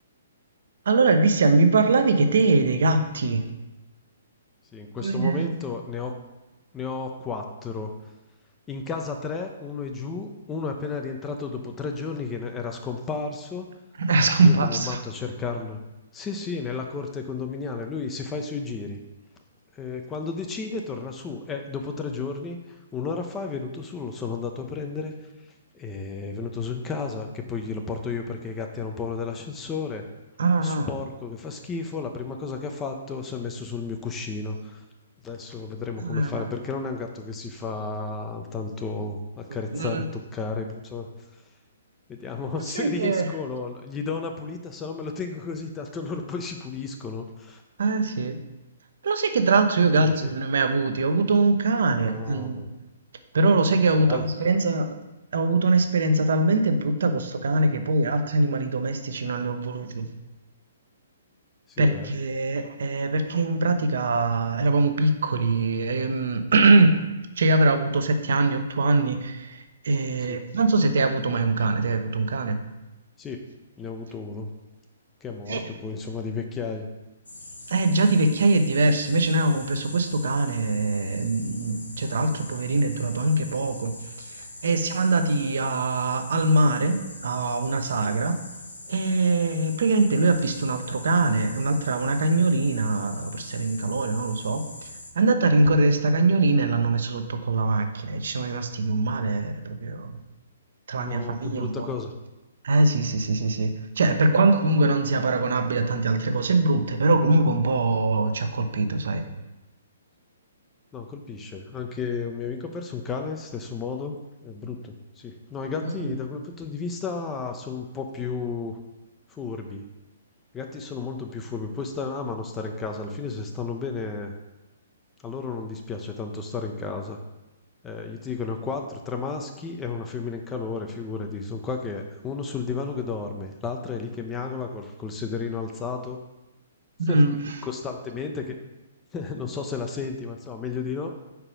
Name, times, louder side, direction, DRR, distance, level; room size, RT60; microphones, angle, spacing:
voice 1, 0.9-3.4 5.0-5.5 14.0-15.0 30.4-30.9 36.0-36.5 39.7-40.0 42.8-43.3 47.8-48.4 49.0-52.7 53.3-54.9 55.3-60.1 61.8-67.0 67.4-72.6 75.5-75.7 77.7-83.9 84.2-88.4 88.9-94.9 95.1-100.2 100.9-101.9 102.6-109.3 115.8-116.1 137.0-137.4, right 2 dB, 55° right, 7 dB, 0.6 m, -22 dB
voice 2, 4.7-6.1 6.7-7.9 8.7-13.7 14.4-15.8 16.1-19.0 19.7-30.0 30.6-34.8 35.2-41.4 42.1-47.6 49.9-50.3 52.0-52.7 54.0-54.3 61.7-62.1 70.3-70.4 73.2-73.4 73.8-74.5 75.2-76.9 88.0-88.2 101.0-102.1 104.4-104.5 110.9-114.2 114.4-118.8 119.3-119.9 120.5-124.3 125.2-127.2 127.8-136.2 137.1-137.2 137.6-138.6 139.1-141.1, left 4 dB, 15° left, 4 dB, 0.5 m, -33 dB
sound 1, 77.3-95.1, left 2 dB, 75° left, 1.0 m, -43 dB
4.8 x 4.6 x 4.9 m, 1.0 s
figure-of-eight pair, 125°, 0 cm